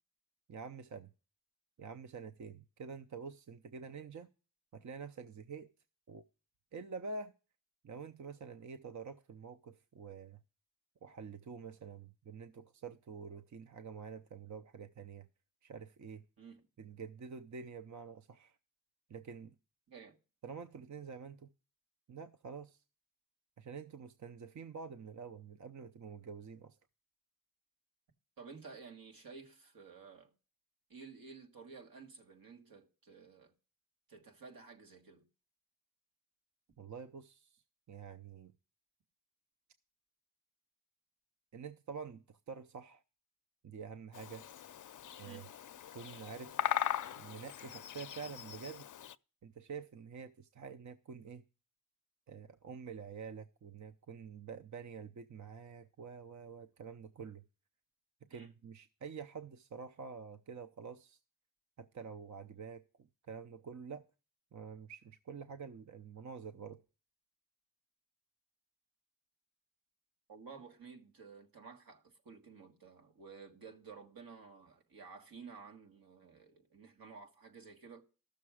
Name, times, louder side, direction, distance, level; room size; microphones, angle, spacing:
voice 1, 0.5-1.1 1.8-4.3 4.7-5.7 6.1-6.2 6.7-7.3 7.8-10.4 11.0-15.3 15.6-16.2 16.8-18.6 19.1-19.5 20.4-21.5 22.1-22.8 23.6-26.8 36.8-37.6 37.9-38.5 41.5-43.0 43.6-44.4 45.2-45.5 45.9-46.6 47.2-48.9 49.4-51.4 52.3-57.4 58.2-61.2 61.8-64.1 64.5-66.8, right 5 dB, 55° right, 0.7 m, -47 dB
voice 2, 16.4-16.7 19.9-20.2 28.4-30.3 30.9-33.5 34.1-35.3 45.2-45.5 58.3-58.5 70.3-78.0, right 5 dB, 80° right, 1.8 m, -53 dB
Bird vocalization bird call bird song, 44.1-49.1, left 11 dB, 60° left, 0.5 m, -40 dB
14.0 x 6.7 x 4.8 m
cardioid pair, 65°, 34 cm